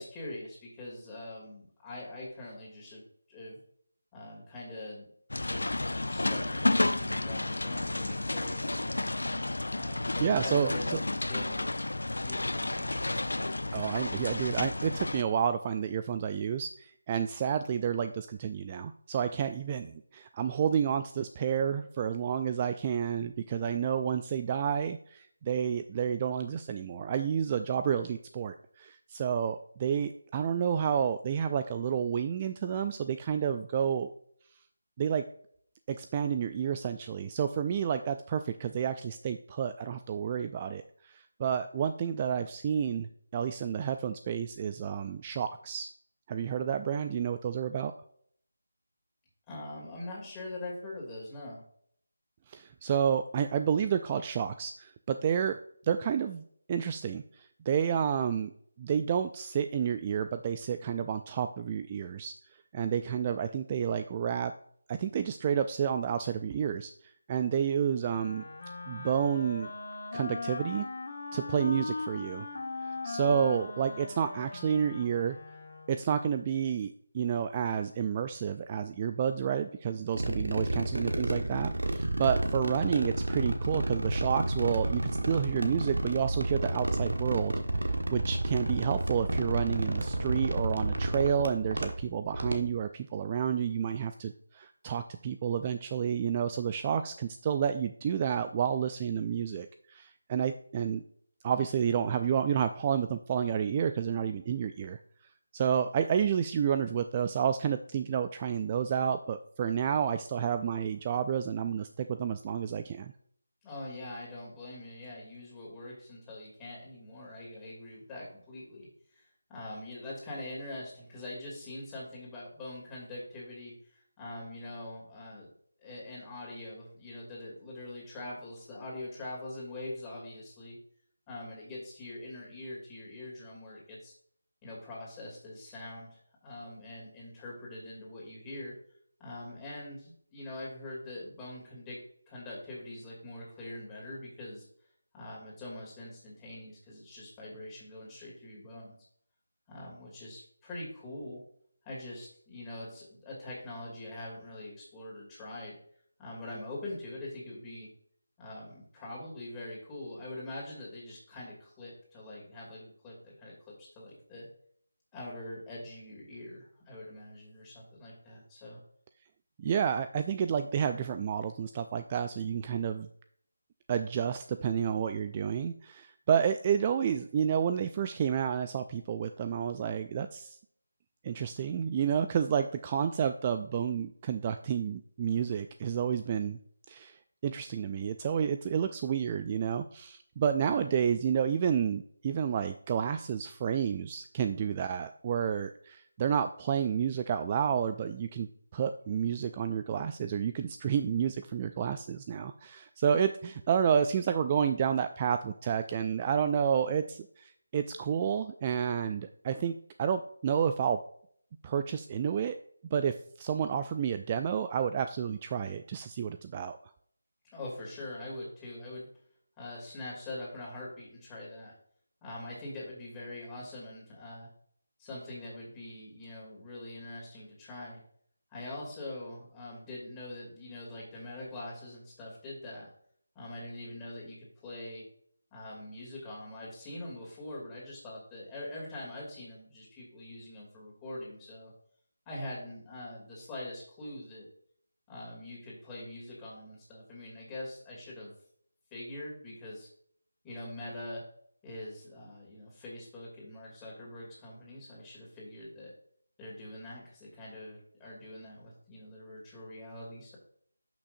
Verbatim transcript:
Curious because um, I, I currently just uh, uh, kind of stuck on my phone taking care of it. Uh, so Yeah, so, rather so than dealing with earphones and everything. oh, I yeah, dude, I it took me a while to find the earphones I use, and sadly, they're like discontinued now. So I can't even. I'm holding on to this pair for as long as I can because I know once they die, they they don't exist anymore. I use a Jabra Elite Sport. So they I don't know how they have like a little wing into them, so they kind of go they like expand in your ear essentially. So for me, like that's perfect because they actually stay put. I don't have to worry about it. But one thing that I've seen, at least in the headphone space, is um, Shocks. Have you heard of that brand? Do you know what those are about? Um, I'm not sure that I've heard of those. No. So I, I believe they're called Shocks, but they're they're kind of interesting. They um they don't sit in your ear, but they sit kind of on top of your ears, and they kind of I think they like wrap. I think they just straight up sit on the outside of your ears, and they use um bone conductivity to play music for you. So like it's not actually in your ear. It's not going to be you know as immersive as earbuds, right? Because those could be noise canceling and things like that. But for running, it's pretty cool because the shocks will you can still hear music, but you also hear the outside world, which can be helpful if you're running in the street or on a trail and there's like people behind you or people around you. You might have to talk to people eventually, you know. So the shocks can still let you do that while listening to music. And I and obviously you don't have you don't you don't have pollen with them falling out of your ear because they're not even in your ear. So I, I usually see runners with those. So I was kind of thinking about trying those out, but for now I still have my Jabras and I'm gonna stick with them as long as I can. Oh yeah, I don't blame you. Yeah, use what works until you can't anymore. I, I agree with that completely. Um, you know, that's kind of interesting because I just seen something about bone conductivity, um, you know, uh, a- and audio, you know, that it literally travels, the audio travels in waves, obviously, um, and it gets to your inner ear, to your eardrum, where it gets, you know, processed as sound, um, and interpreted into what you hear. Um, and, you know, I've heard that bone conduct- conductivity is like more clear and better because um, it's almost instantaneous because it's just vibration going straight through your bones, um, which is pretty cool. I just, you know, it's a technology I haven't really explored or tried, um, but I'm open to it. I think it would be um, probably very cool. I would imagine that they just kind of clip to like have like a clip that kind of clips to like the outer edge of your ear, I would imagine, or something like that. So, Yeah, I, I think it like they have different models and stuff like that, so you can kind of adjust depending on what you're doing. But it, it always, you know, when they first came out and I saw people with them, I was like, that's interesting, you know, because like the concept of bone conducting music has always been interesting to me. It's always it's, it looks weird, you know. But nowadays, you know, even even like glasses frames can do that, where they're not playing music out loud, but you can put music on your glasses, or you can stream music from your glasses now. So it, I don't know. It seems like we're going down that path with tech, and I don't know. It's it's cool, and I think I don't know if I'll purchase into it, but if someone offered me a demo, I would absolutely try it just to see what it's about. oh, for sure, I would too. I would uh, snatch that up in a heartbeat and try that. Um, I think that would be very awesome and uh, something that would be, you know, really interesting to try. I also um, didn't know that, you know, like the meta glasses and stuff did that. Um, I didn't even know that you could play um, music on them. I've seen them before, but I just thought that every, every time I've seen them, just people using them for recording. So I hadn't uh, the slightest clue that um, you could play music on them and stuff. I mean, I guess I should have figured because, you know, Meta is, uh, you know, Facebook and Mark Zuckerberg's company, so I should have figured that they're doing that because they kind of are doing that with, you know, their virtual reality stuff.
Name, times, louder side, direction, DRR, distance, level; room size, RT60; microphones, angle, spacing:
voice 1, 0.0-3.0 3.3-3.6 4.1-5.1 5.3-5.7 6.1-9.0 9.7-11.0 11.3-11.7 12.2-13.6 49.5-51.6 113.6-125.5 125.8-130.8 131.3-134.1 134.6-138.7 139.2-142.0 142.3-144.7 145.1-149.0 149.7-151.4 151.8-155.8 156.2-157.9 158.4-164.5 165.1-168.8 190.7-190.8 217.5-219.1 219.6-221.7 222.2-224.5 225.0-228.0 228.5-232.9 233.3-235.0 235.5-241.7 242.3-244.5 245.1-248.3 248.9-249.9 250.4-251.2 251.6-255.9 256.4-260.4, left 1 dB, 15° left, -4 dB, 2.7 m, -43 dB
sound 1, 5.3-15.2, left 2 dB, 75° left, 0.4 m, -31 dB
voice 2, 10.2-11.0 13.7-34.1 35.0-35.2 35.9-45.9 46.3-47.9 52.5-55.6 55.8-58.5 58.8-62.3 62.7-64.5 64.9-68.4 68.9-69.7 70.1-70.9 71.3-72.5 72.8-75.4 75.9-87.5 87.8-101.0 101.4-105.0 105.5-113.1 169.6-173.1 173.9-180.6 181.2-186.6 186.9-211.0 211.6-212.6 212.9-216.8, right 8 dB, 25° right, 9 dB, 0.3 m, -30 dB
Wind instrument woodwind instrument, 68.1-76.1, left 3 dB, 45° left, 1.3 m, -39 dB
sound 2, 80.1-92.7, right 1 dB, 75° right, 1.4 m, -31 dB
11.5 x 6.1 x 2.6 m, 0.63 s
figure-of-eight pair, 165°, 0 cm